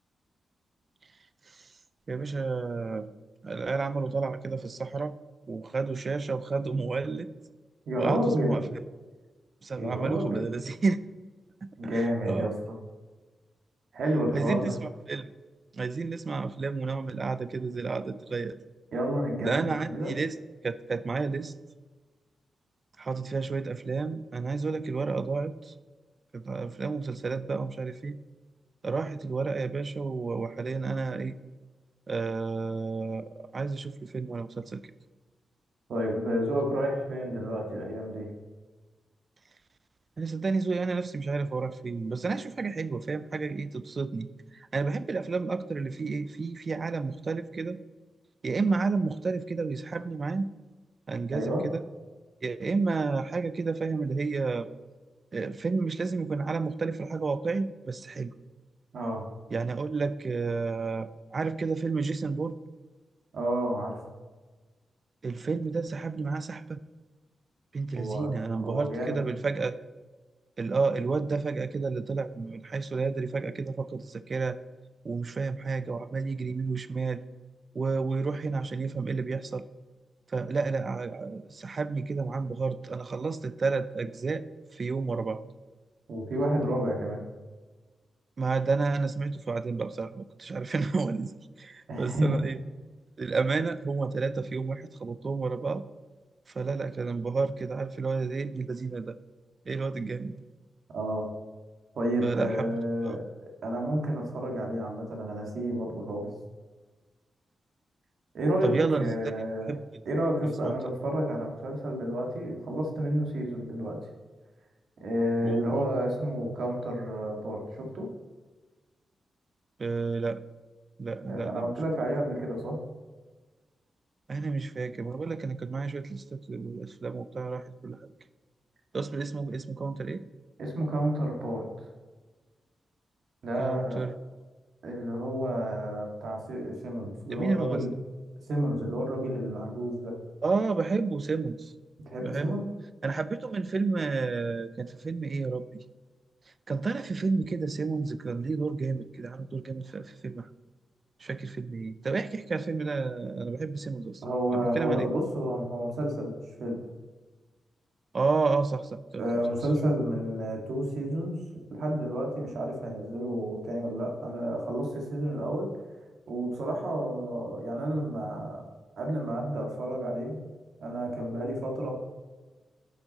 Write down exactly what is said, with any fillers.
يا باشا، العيال عملوا طلعة كده في الصحراء وخدوا شاشة وخدوا مولد يا وقعدوا أسبوع راجل. فيه بسبب يا عملوا راجل. ولاد لذين. جامد يا اه، اسطى. حلو الحوار عايزين ده. نسمع فيلم، عايزين نسمع أفلام ونعمل قعدة كده زي القعدة الرايقة دي. يلا ده أنا نتجمع عندي كده. ليست، كانت كانت معايا ليست حاطط فيها شوية أفلام. أنا عايز أقول لك الورقة ضاعت، كانت أفلام ومسلسلات بقى ومش عارف إيه. راحت الورقة يا باشا، و- وحاليا أنا إيه، آه عايز أشوف لي فيلم ولا مسلسل كده. طيب ذوقك رايح فين دلوقتي الأيام دي؟ انا صدقني ذوقي انا نفسي مش عارف اوراك فين، بس انا اشوف حاجه حلوه، فاهم؟ حاجه ايه تبسطني. انا بحب الافلام الاكتر اللي فيه ايه، في في عالم مختلف كده. يا اما عالم مختلف كده ويسحبني معاه، انجذب أيوه. كده. يا اما حاجه كده، فاهم؟ اللي هي آه، فيلم مش لازم يكون عالم مختلف لحاجه واقعي بس حلو. أه. يعني اقول لك، آه، عارف كده فيلم جيسون بورن؟ أه عارفه. الفيلم ده سحبني معاه سحبه بنت هو لذينه، انا هو انبهرت كده جامد. بالفجأة. ال- اه الواد ده فجأة كده اللي طلع من حيث لا يدري، فجأة كده فقد الذاكرة ومش فاهم حاجة وعمال يجري يمين وشمال، و- ويروح هنا عشان يفهم ايه اللي بيحصل. فلا لا ع- ع- سحبني كده معاه، انبهرت. انا خلصت الثلاث اجزاء في يوم ورا بعض. وفي واحد رابع كمان. ما ده انا انا سمعته في بعدين بقى بصراحة، ما كنتش عارف ان هو نزل. بس انا ايه، للأمانة هما ثلاثة في يوم واحد خبطتهم ورا بعض. فلا لا كان انبهار كده، عارف الولد ايه ابن اللذينة ده، ايه الواد الجامد. أه. طيب فلا حبيته آه. آه، أنا ممكن أتفرج عليه عامة، أنا ناسيه برضه خالص. إيه طب يلا، رأيك انا صدقني آه، بحبه جدا. إيه رأيك يا اسطى؟ أنا خلصان. بتفرج على مسلسل دلوقتي، خلصت منه سيزون دلوقتي. آه، اللي هو اسمه كاونتر بارت، شفته؟ آه لا، لا لا آه، انا لا قلت مش لك عليه قبل كده صح؟ انا مش فاكر، ما أنا بقول لك انا كان معايا شويه ليستات الافلام وبتاع، راحت كل حاجه. اسم اسمه اسمه كاونتر ايه؟ اسمه كاونتر بارت ده، كاونتر. اللي هو بتاع سي- سيمونز، ده اللي هو مين الممثل؟ الراجل. سيمونز اللي هو الراجل العجوز ده. اه بحبه سيمونز، تحب بحبه. سيمونز؟ انا حبيته من فيلم، آه، كان في فيلم ايه يا ربي، كان طالع في فيلم كده سيمونز، كان ليه دور جامد كده، عامل دور جامد في في فيلم. مش فاكر فيلم ايه. طب احكي احكي على الفيلم ده. انا بحب سيمونز اصلا. هو كان بيتكلم عن هو ايه؟ بص، هو هو مسلسل مش فيلم. اه اه صح صح، آه، مسلسل. مسلسل من تو سيزونز لحد دلوقتي، مش عارف هينزلوا تاني ولا لا. انا خلصت السيزون الاول، وبصراحة يعني انا لما قبل ما ابدا اتفرج عليه، انا كان بقالي فترة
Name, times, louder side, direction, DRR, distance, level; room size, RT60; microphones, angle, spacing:
voice 1, 2.1-3.1 3.4-5.1 5.5-7.3 8.0-8.8 9.6-11.0 11.6-12.6 14.3-15.3 15.7-18.6 19.4-20.3 20.6-21.5 23.0-25.7 26.3-28.2 28.8-31.4 32.1-34.8 40.2-44.3 44.5-47.8 48.4-50.5 51.1-51.8 52.4-54.7 55.3-58.3 59.5-62.5 65.2-66.8 67.7-69.7 70.6-74.6 75.0-77.2 77.7-79.6 80.3-84.4 84.7-85.4 88.4-91.3 91.6-92.6 93.2-95.8 96.5-99.2 99.7-100.4 102.2-102.8 103.0-103.2 108.6-109.3 109.7-109.8 110.4-110.8 115.4-115.7 119.8-120.4 121.0-121.7 124.3-128.0 128.9-130.3 133.6-134.1 137.3-137.8 140.4-141.7 142.2-142.6 143.0-145.6 146.7-150.5 151.2-154.2 154.5-155.1 158.1-159.2, right 4 dB, 50° right, 15 dB, 0.5 m, -31 dB
voice 2, 7.9-8.6 9.8-10.5 11.8-12.5 13.9-14.7 18.9-20.1 35.9-38.3 51.3-51.6 58.9-59.3 63.3-64.0 67.9-69.2 86.1-87.2 91.9-92.4 100.9-101.3 102.0-103.2 103.6-106.3 108.3-109.7 110.1-114.0 115.0-118.1 121.3-122.8 130.6-131.7 133.4-134.0 134.8-137.9 138.5-140.1 142.1-142.6 154.2-156.8 159.2-161.4 161.7-165.7 166.3-168.6 169.0-170.4 170.8-171.9, right 1 dB, 75° right, 1 dB, 1.8 m, -30 dB
10.0 x 5.9 x 4.1 m, 1.3 s
cardioid pair, 55°, 0 cm